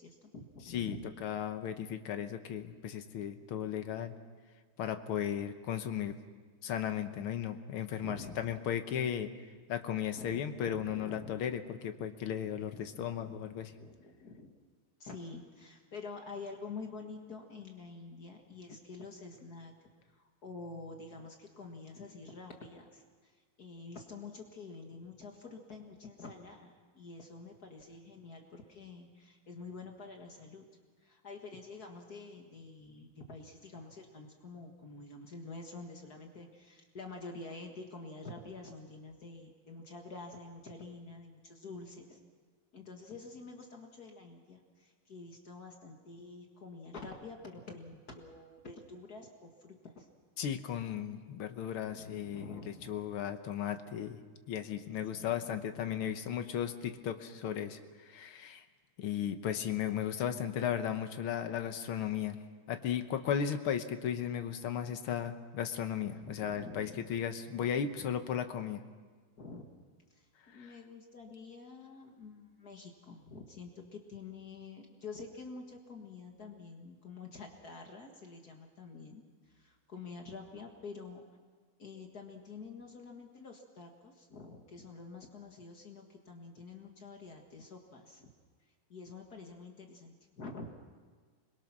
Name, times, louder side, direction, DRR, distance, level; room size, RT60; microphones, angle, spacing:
voice 1, 0.0-1.1 8.0-8.4 8.9-9.0 10.2-11.5 12.8-14.6 15.0-19.7 20.1-30.7 31.0-42.2 42.7-50.1 51.9-53.0 55.0-55.5 66.1-67.1 68.0-68.1 69.4-69.7 70.1-81.2 81.8-88.3 88.9-90.7, left 3 dB, 50° left, 3 dB, 2.2 m, -48 dB
voice 2, 1.2-4.1 4.8-6.1 6.6-9.3 9.7-13.7 50.4-54.2 54.5-58.6 59.0-62.4 62.7-68.8 70.5-70.7, left 9 dB, 90° left, 8 dB, 2.0 m, -35 dB
26.0 x 22.0 x 6.1 m, 1.5 s
omnidirectional pair, 2.3 m